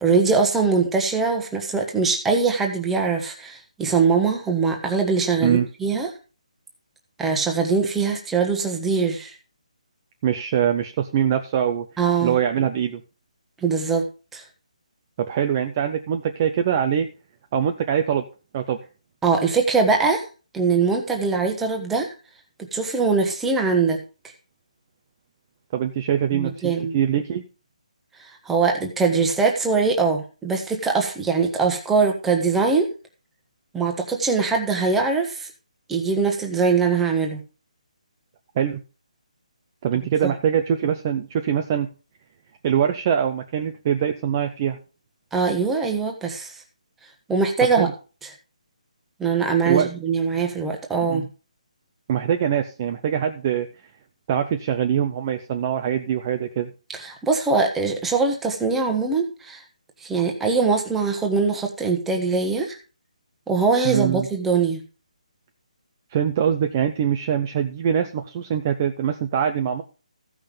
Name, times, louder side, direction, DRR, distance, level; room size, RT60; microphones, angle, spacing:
voice 1, 0.0-6.1 7.2-9.3 12.0-12.4 13.6-14.1 14.3-14.4 19.2-20.3 20.5-22.1 22.7-24.0 26.3-26.9 28.2-32.9 33.7-35.5 35.9-37.4 45.3-46.5 47.3-47.9 49.2-51.2 56.9-59.6 60.0-62.8 63.5-64.8, right 4 dB, 5° right, 2 dB, 1.2 m, -22 dB
voice 2, 10.2-11.9 12.2-13.0 15.2-17.1 17.5-18.3 18.5-18.8 25.7-27.4 38.6-38.8 39.8-41.9 42.6-44.8 47.8-47.9 49.7-49.9 51.1-51.3 52.1-53.7 54.3-56.7 63.8-64.3 66.1-69.8, right 9 dB, 20° right, 6 dB, 0.6 m, -23 dB
15.0 x 5.7 x 5.2 m, 0.34 s
hypercardioid pair, 170°, 4 cm